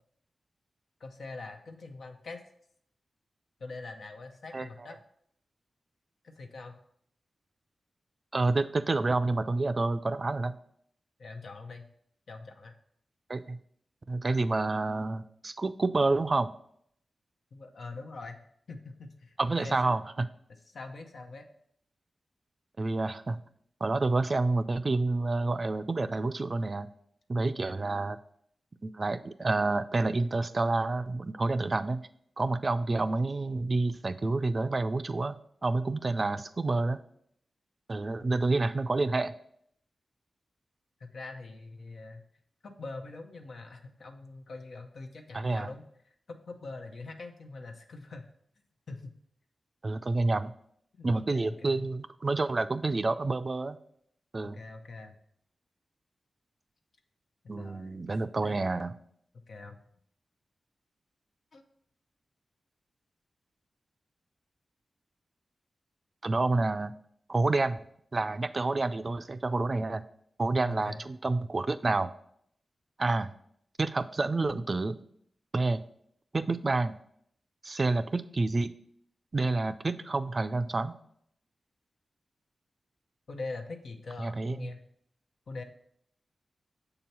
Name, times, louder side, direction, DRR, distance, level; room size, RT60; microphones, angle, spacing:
voice 1, 1.0-2.4 3.6-5.0 6.2-6.8 11.2-11.9 12.3-12.8 17.5-18.4 18.7-20.0 20.7-21.5 32.9-33.0 36.1-36.4 38.0-38.2 41.0-42.2 42.6-48.3 48.9-49.1 51.0-51.9 54.4-55.1 57.4-58.1 58.4-58.6 59.3-59.8 61.5-61.6 70.6-71.0 83.3-84.9 85.5-85.6, left 3 dB, 75° left, 4 dB, 0.7 m, -43 dB
voice 2, 8.3-10.5 13.3-13.6 14.1-16.5 19.4-20.3 22.8-23.4 23.8-26.9 27.3-28.2 28.8-32.0 32.4-37.0 37.9-39.3 45.3-45.7 49.8-50.5 51.0-53.8 54.3-54.6 57.5-58.9 66.2-66.9 67.3-67.8 68.1-70.0 70.4-72.1 73.0-73.3 73.8-75.0 75.5-75.8 76.3-77.0 77.6-78.7 79.3-81.0 84.2-84.7, right 3 dB, 50° right, 11 dB, 0.4 m, -28 dB
6.7 x 2.9 x 5.4 m, 0.67 s
cardioid pair, 40°, 0 cm